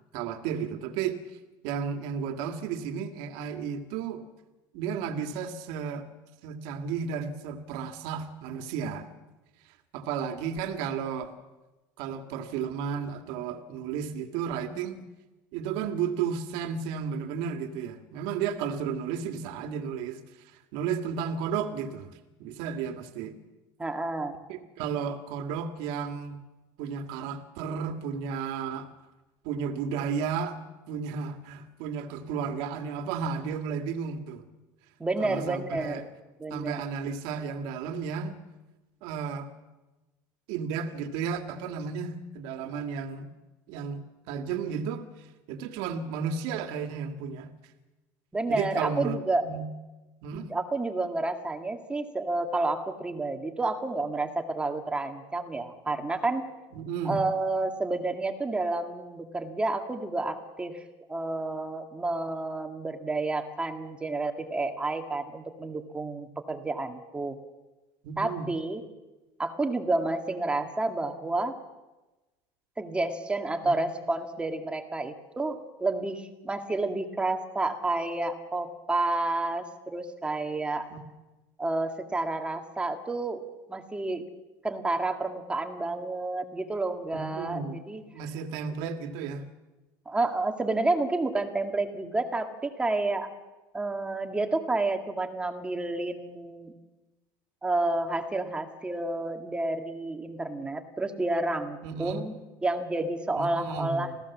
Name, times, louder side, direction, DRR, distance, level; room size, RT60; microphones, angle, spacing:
voice 1, 0.1-1.2 1.6-4.2 4.7-6.1 6.4-9.1 9.9-11.3 12.0-15.0 15.5-20.4 20.7-23.3 24.5-26.4 26.8-28.9 29.4-30.6 30.9-34.4 35.2-36.0 36.5-38.4 39.0-39.5 40.5-43.3 43.7-44.0 44.3-47.5 48.5-49.7 50.2-50.5 56.7-57.2 68.0-68.5 73.6-73.8 80.9-81.0 87.1-87.8 88.1-89.4 101.8-102.2 103.4-104.2, right 6 dB, 70° right, 7 dB, 2.2 m, -33 dB
voice 2, 23.8-24.4 35.0-36.1 36.4-36.8 48.3-49.5 50.3-56.4 57.0-60.8 61.1-67.4 68.2-68.8 69.4-71.6 72.8-80.8 81.6-83.4 83.7-84.2 84.6-88.0 90.1-93.3 93.7-96.7 97.6-102.4 102.6-104.1, right 2 dB, 10° right, 6 dB, 1.9 m, -30 dB
26.5 x 16.5 x 7.3 m, 1.1 s
cardioid pair, 140°, 9 cm